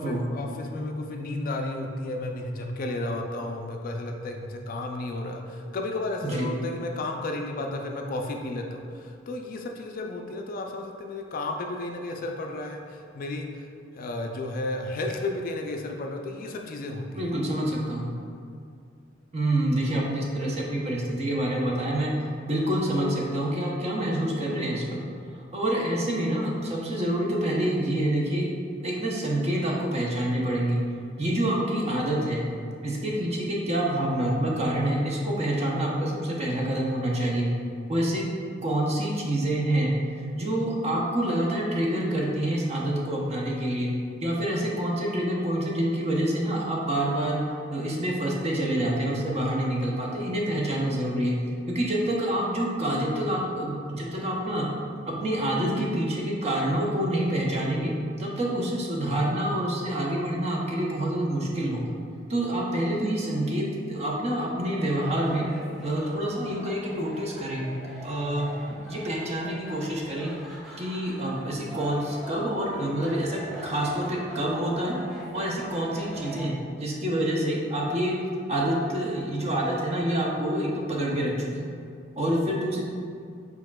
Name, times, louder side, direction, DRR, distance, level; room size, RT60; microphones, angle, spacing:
voice 1, 0.0-13.7 13.9-17.3, left 2 dB, 50° left, 3 dB, 0.3 m, -33 dB
voice 2, 17.1-18.1 19.3-22.1 22.4-25.0 25.3-28.5 28.8-30.8 31.2-32.4 32.8-37.5 37.9-38.2 38.6-43.9 44.2-47.4 47.7-51.3 51.7-54.7 55.1-61.8 62.3-65.5 65.8-67.7 68.0-70.3 70.8-75.0 75.3-76.5 76.8-78.1 78.5-81.7 82.2-82.8, right 1 dB, 35° right, -2 dB, 0.6 m, -27 dB
sound 1, 64.8-76.5, right 1 dB, ahead, 0.7 m, -43 dB
4.8 x 4.0 x 2.2 m, 2.3 s
head